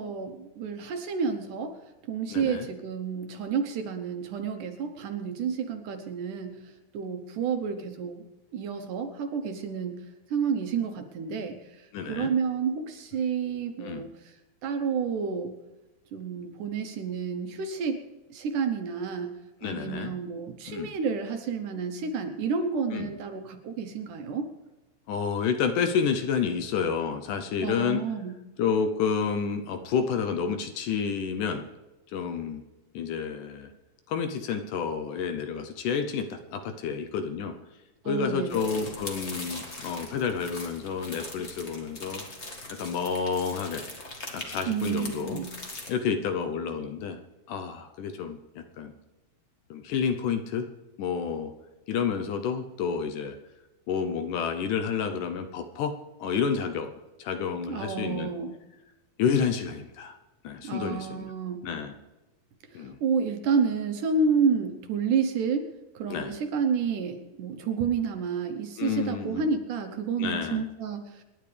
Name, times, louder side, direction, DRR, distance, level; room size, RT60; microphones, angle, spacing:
voice 1, 0.0-1.7 2.1-6.6 6.9-8.2 8.5-10.0 10.3-11.6 12.1-14.1 14.6-15.6 16.1-18.0 18.3-19.3 19.6-24.5 27.6-28.4 38.0-38.8 44.7-45.6 57.7-58.5 60.6-61.7 62.8-65.7 66.0-71.1, right 5 dB, 70° right, 6 dB, 2.3 m, -30 dB
voice 2, 2.3-2.7 11.9-12.3 13.8-14.1 19.6-20.1 20.7-20.9 22.9-23.1 25.1-28.0 28.6-31.6 32.1-32.6 32.9-33.7 34.1-37.5 38.1-42.2 42.7-43.9 44.3-45.4 45.9-47.2 47.5-48.9 49.7-50.7 51.0-51.5 51.9-53.4 53.9-55.9 56.2-56.9 57.2-58.3 59.2-60.2 60.4-61.3 61.6-62.0 62.7-63.0 66.1-66.3 68.8-69.5 70.2-70.7, left 6 dB, 75° left, 6 dB, 2.1 m, -29 dB
sound 1, 38.5-45.9, left 2 dB, 35° left, 1.1 m, -41 dB
27.0 x 11.0 x 3.3 m, 1.1 s
omnidirectional pair, 4.1 m